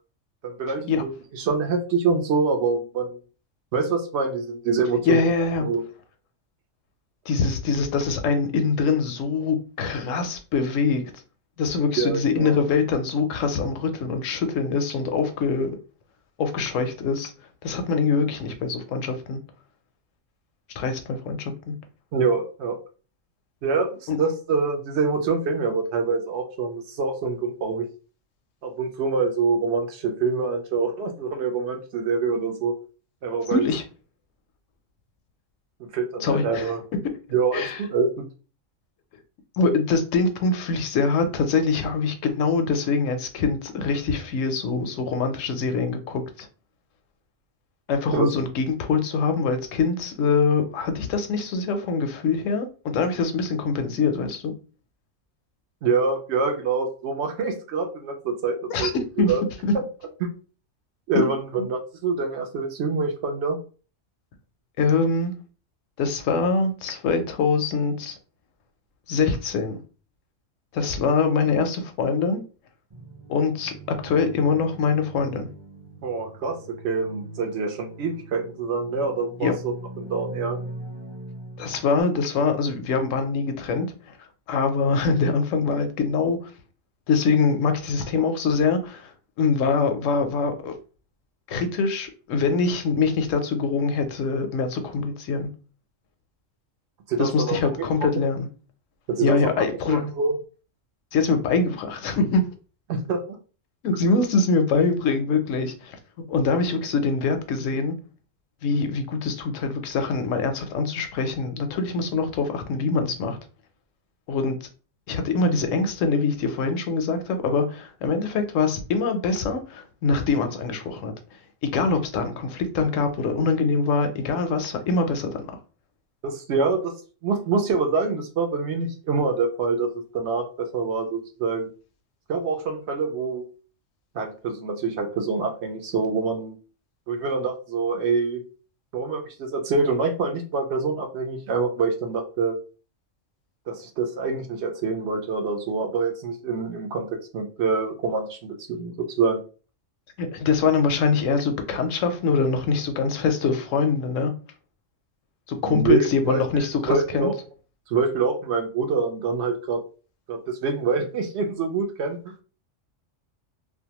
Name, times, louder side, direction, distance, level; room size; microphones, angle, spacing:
voice 1, 0.4-3.2 3.7-5.2 5.6-5.8 12.0-12.6 22.1-22.8 23.6-27.8 28.6-32.7 33.2-33.6 35.8-36.8 37.3-38.2 48.1-48.3 55.8-58.9 59.3-59.4 59.7-59.8 60.2-60.3 61.1-63.6 76.0-76.6 76.8-80.6 97.1-98.1 99.1-100.4 102.9-103.4 126.2-126.9 127.2-131.7 132.3-133.4 134.1-136.6 137.1-138.4 138.9-142.6 143.7-147.1 147.3-149.4 155.6-157.3 157.9-159.8 160.3-162.2, right 4 dB, 65° right, 0.8 m, -25 dB
voice 2, 5.1-5.7 7.3-11.0 11.6-15.7 16.4-17.3 17.6-19.4 20.8-21.7 24.1-24.2 33.5-33.8 36.2-36.7 37.5-37.8 39.5-46.5 47.9-52.7 52.9-54.5 58.7-58.9 59.2-59.3 59.6-59.7 61.1-61.7 64.8-65.3 66.0-68.2 69.1-69.8 70.7-72.4 73.3-75.5 79.4-79.5 81.6-84.1 84.5-86.5 87.1-89.1 89.4-90.7 91.5-95.5 97.2-98.5 99.2-100.0 101.1-102.4 103.8-106.0 106.3-108.0 108.6-113.4 114.3-114.6 115.1-121.1 121.6-125.5 150.2-154.3 155.5-157.3, left 4 dB, 80° left, 0.9 m, -24 dB
sound 1, 72.9-82.0, right 2 dB, 35° right, 0.4 m, -40 dB
2.5 x 2.2 x 2.8 m
omnidirectional pair, 1.3 m